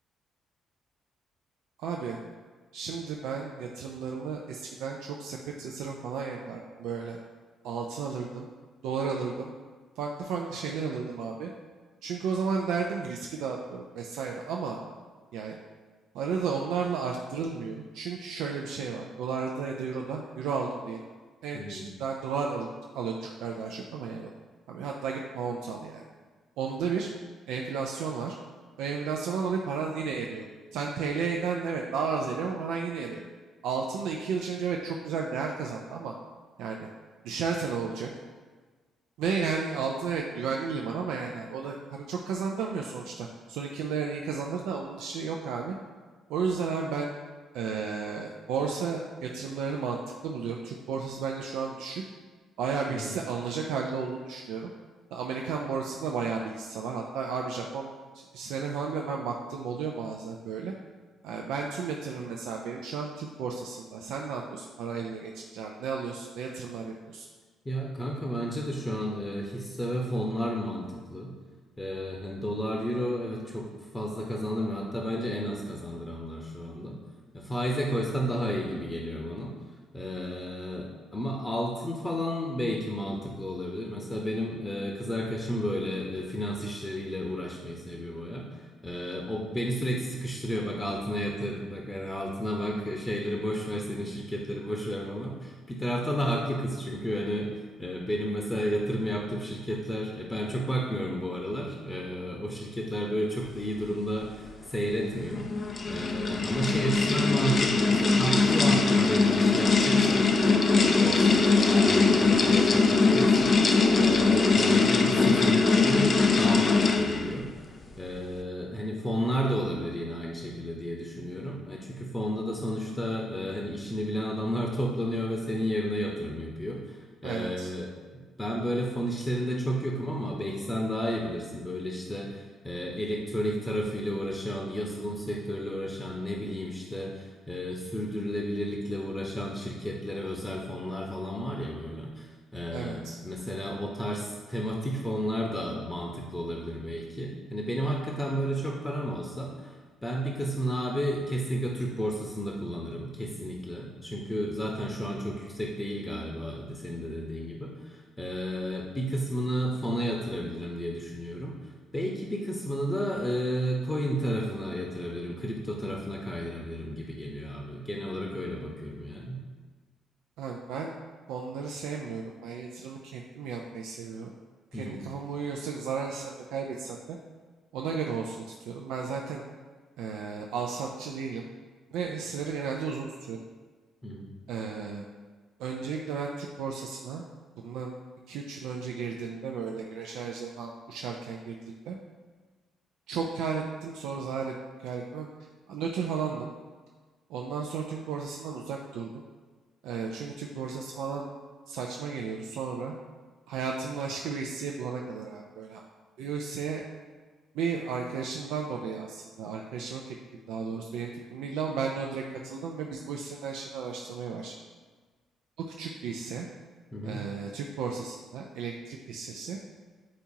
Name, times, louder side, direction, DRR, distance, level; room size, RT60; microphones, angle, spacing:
voice 1, 1.8-2.2 2.7-7.2 7.6-8.5 8.8-9.5 10.0-11.5 12.0-14.8 15.3-15.6 16.1-21.1 21.4-22.7 22.9-24.3 24.7-26.0 26.6-27.1 27.5-28.4 28.8-30.4 30.7-33.2 33.6-36.1 36.6-36.9 37.2-38.1 39.2-45.8 46.3-47.1 47.5-52.0 52.6-54.7 55.1-60.7 61.2-67.3 127.2-127.7 142.7-143.2 170.4-171.0 171.3-174.3 174.7-177.2 177.7-179.4 180.0-181.5 181.9-183.4 184.5-185.0 185.6-187.2 187.6-188.0 188.3-192.0 193.1-195.3 195.7-196.5 197.3-199.2 199.8-201.3 201.7-202.9 203.5-205.8 206.2-206.8 207.5-210.2 210.5-214.6 215.8-216.5 217.0-219.6, right 5 dB, 65° right, 0 dB, 0.4 m, -33 dB
voice 2, 21.5-21.8 52.9-53.1 67.6-71.3 71.8-77.0 77.3-79.5 79.9-88.5 88.8-105.5 105.9-117.5 118.0-127.9 128.4-161.5 161.9-169.4 174.7-175.0 184.0-184.3 216.9-217.3, equal, 20° left, -1 dB, 1.0 m, -32 dB
sound 1, 105.2-117.4, left 4 dB, 40° left, 0.5 m, -22 dB
8.5 x 4.4 x 2.8 m, 1.4 s
figure-of-eight pair, 45°, 0 cm